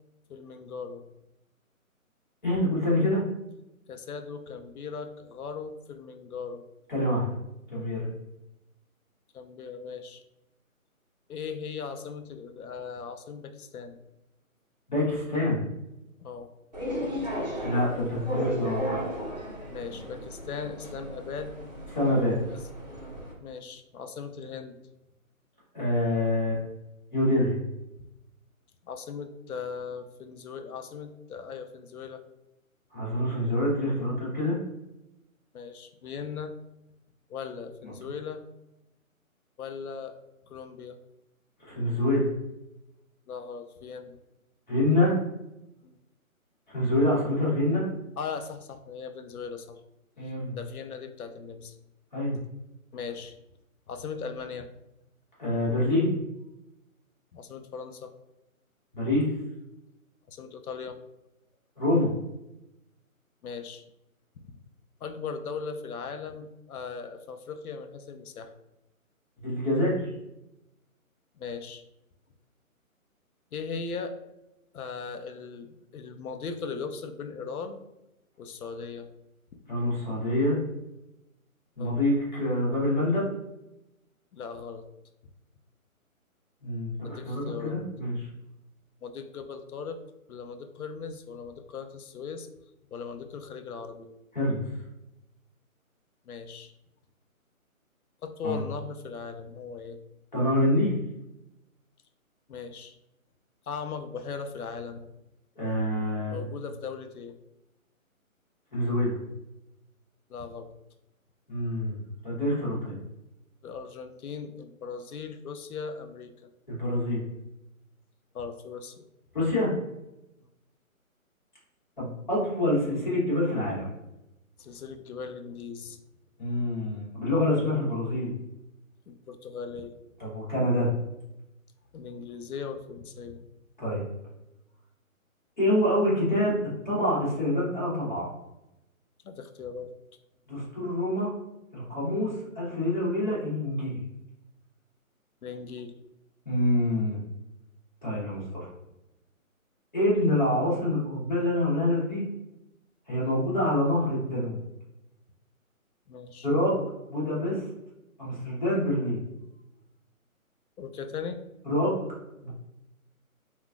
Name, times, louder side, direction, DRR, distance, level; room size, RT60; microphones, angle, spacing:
voice 1, 0.3-1.1 3.9-6.6 9.3-10.2 11.3-14.0 16.2-16.5 19.7-21.5 22.5-22.6 23.4-24.8 28.8-32.2 35.5-36.5 37.3-38.4 39.6-40.2 40.5-41.0 43.3-44.2 45.8-46.0 48.2-49.8 50.5-51.8 52.9-53.4 53.9-54.7 57.3-58.1 60.3-61.0 63.4-63.8 64.5-64.6 65.0-68.5 71.4-71.8 73.5-74.2 74.7-77.8 78.4-79.1 81.8-82.0 84.3-84.8 87.0-87.8 89.0-90.0 90.3-92.5 92.9-94.1 96.3-96.7 98.2-100.0 102.5-103.0 103.7-105.0 106.3-107.4 110.3-110.7 113.6-116.3 118.3-119.1 124.6-126.0 129.1-130.0 131.9-133.4 139.2-139.9 145.4-145.9 156.1-156.5 160.8-161.4, left 5 dB, 85° left, 8 dB, 0.6 m, -38 dB
voice 2, 2.4-3.2 6.9-7.3 7.7-8.1 14.9-15.7 17.6-19.0 21.9-22.4 25.7-26.6 27.1-27.6 32.9-34.6 37.8-37.9 41.6-42.3 44.7-45.1 46.7-47.8 50.2-50.6 52.1-52.4 55.4-56.1 58.9-59.3 61.8-62.1 69.4-70.1 79.7-80.6 81.8-83.3 86.6-88.3 94.3-94.7 98.4-98.6 100.3-101.0 105.6-106.4 108.7-109.2 111.5-113.0 116.7-117.2 119.3-119.7 122.0-123.9 126.4-128.3 130.2-130.9 133.8-134.0 135.6-136.5 136.8-138.3 140.5-141.3 141.7-144.0 146.4-147.2 148.0-148.7 149.9-152.2 153.1-154.6 156.4-156.8 157.1-157.6 158.2-159.2 161.6-162.0 162.4-162.5, left 1 dB, 35° left, -7 dB, 1.2 m, -26 dB
sound 1, 16.7-23.3, equal, 30° right, 0.7 m, -35 dB
3.6 x 2.3 x 2.4 m, 0.90 s
hypercardioid pair, 175°, 43 cm